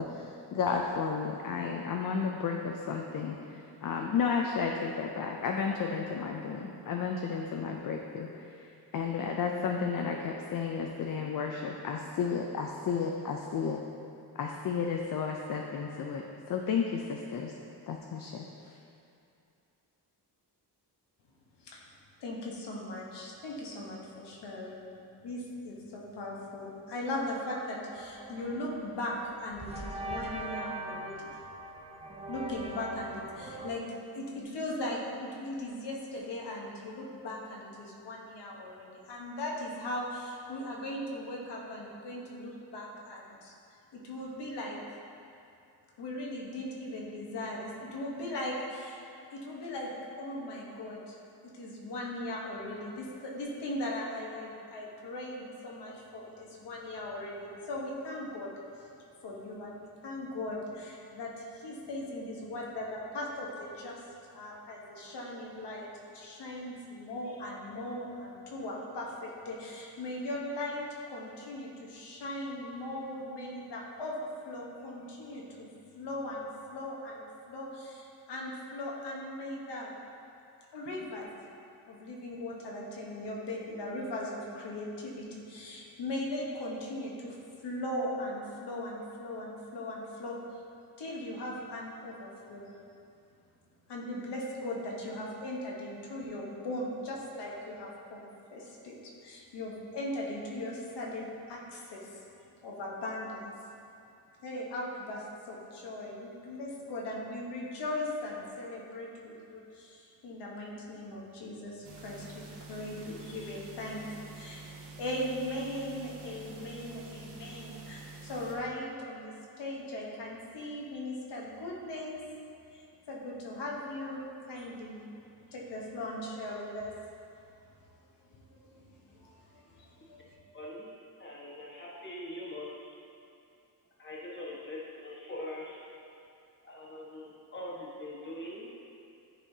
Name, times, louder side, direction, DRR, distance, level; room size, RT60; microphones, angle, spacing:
voice 1, 0.0-8.3 8.9-13.8 14.4-17.5 17.9-18.5, left 6 dB, 55° left, 2 dB, 0.5 m, -32 dB
voice 2, 21.6-21.9 22.2-29.1 29.4-31.3 32.3-33.8 34.1-43.5 44.0-45.0 46.0-49.0 49.3-49.9 50.2-51.1 51.5-58.5 59.2-64.0 64.3-65.9 66.1-74.1 74.5-75.7 75.9-79.9 80.7-81.3 81.9-87.3 87.6-90.4 91.0-92.6 93.9-98.9 99.2-102.1 102.6-103.5 104.4-114.7 115.0-122.2 122.7-124.2 124.5-125.0 125.5-126.9 128.3-130.4, left 1 dB, 90° left, -3 dB, 1.0 m, -39 dB
sound 1, 27.9-33.7, right 1 dB, 15° right, 0.5 m, -41 dB
sound 2, 111.8-118.5, right 3 dB, 90° right, 1.0 m, -47 dB
voice 3, 130.5-130.9 131.2-132.9 134.0-135.8 136.6-138.7, left 1 dB, 30° left, -5 dB, 1.3 m, -42 dB
9.9 x 4.2 x 2.7 m, 2.6 s
cardioid pair, 100°, 40 cm